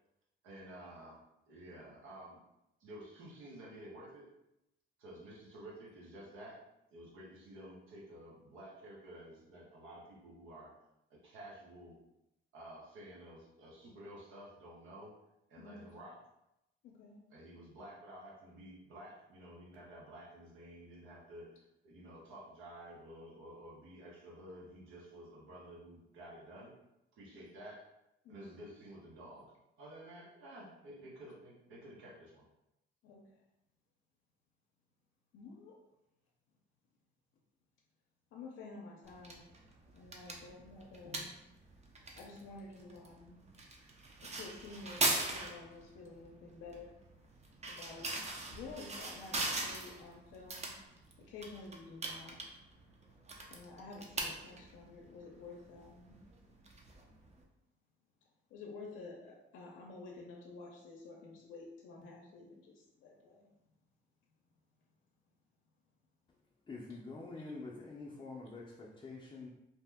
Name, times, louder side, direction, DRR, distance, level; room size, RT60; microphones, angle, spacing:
voice 1, 0.4-1.2 1.5-2.4 2.8-4.3 5.0-6.6 6.9-10.7 11.1-12.0 12.5-15.2 15.5-16.2 17.3-26.7 27.2-27.8 28.3-32.4, right 1 dB, 90° right, -4 dB, 0.8 m, -52 dB
voice 2, 16.8-17.2 28.2-28.5 33.0-33.2 35.3-35.8 38.3-39.5 39.9-41.3 42.2-43.4 44.2-46.9 47.6-50.7 51.2-52.4 53.5-56.2 58.5-63.5 67.4-67.5, left 3 dB, 90° left, -2 dB, 0.5 m, -50 dB
sound 1, 39.0-57.4, right 2 dB, 35° right, 0.6 m, -41 dB
voice 3, 66.7-69.5, left 3 dB, 20° left, -3 dB, 0.5 m, -46 dB
2.8 x 2.1 x 3.4 m, 0.87 s
cardioid pair, 90°, 20 cm